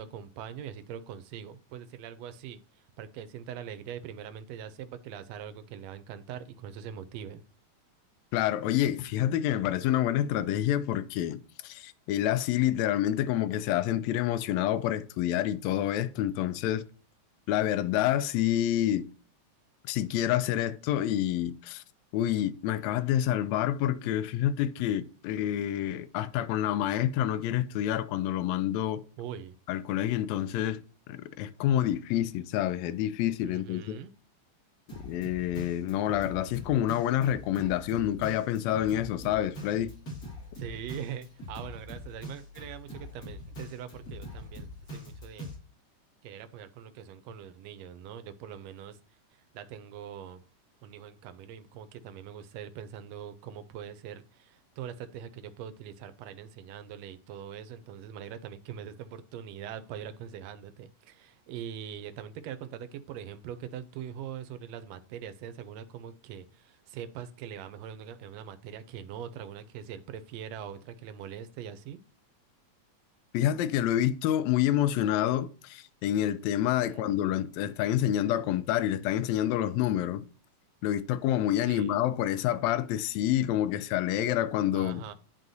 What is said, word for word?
te acompaño y así te lo consigo. Puedes decirle algo así para que él sienta la alegría y primeramente ya sepa que le vas a dar algo que le va a encantar y con eso se motive. Claro, oye, fíjate que me parece una buena estrategia porque él así literalmente como que se va a sentir emocionado por estudiar y todo esto. Entonces, la verdad sí, sí quiero hacer esto y, uy, me acabas de salvar porque fíjate que eh, hasta con la maestra no quiere estudiar cuando lo mando Uy. al colegio. Entonces, eh, es como difícil, ¿sabes? Es difícil. Entonces, Ujú. eh, no, la verdad sí es como una buena recomendación. Nunca había pensado en eso, ¿sabes, Freddy? Sí, ah, bueno, gracias. A mí me alegra mucho que también te sirva porque yo también soy mucho de querer apoyar con lo que son con los niños, ¿no? Yo por lo menos ya tengo un hijo en camino y como que también me gusta ir pensando cómo puede ser toda la estrategia que yo puedo utilizar para ir enseñándole y todo eso. Entonces me alegra también que me des esta oportunidad para ir aconsejándote. Y yo también te quería contar de que, por ejemplo, ¿qué tal tu hijo sobre las materias? ¿Tienes alguna como que sepas que le va mejor en una, en una materia que en otra? ¿Alguna que si él prefiera, otra que le moleste y así? Fíjate que lo he visto muy emocionado en el tema de cuando lo en- están enseñando a contar y le están enseñando los números. Lo he visto como muy Sí, animado por esa parte, sí, como que se alegra cuando, ajá.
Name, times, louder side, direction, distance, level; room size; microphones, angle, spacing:
voice 1, 0.0-7.4 24.8-24.9 29.2-29.6 33.4-34.1 40.6-45.5 46.2-49.0 49.3-50.4 50.8-72.0 76.8-77.5 81.7-82.0 84.7-85.1, right 9 dB, 75° right, 1.6 m, -42 dB
voice 2, 8.3-16.9 17.5-19.1 19.8-21.8 22.1-29.0 29.7-34.0 35.0-39.9 73.3-80.2 80.8-85.0, left 12 dB, 80° left, 1.7 m, -28 dB
Drum kit, 34.9-45.5, left 1 dB, 30° left, 2.3 m, -43 dB
10.5 x 3.7 x 2.6 m
omnidirectional pair, 3.4 m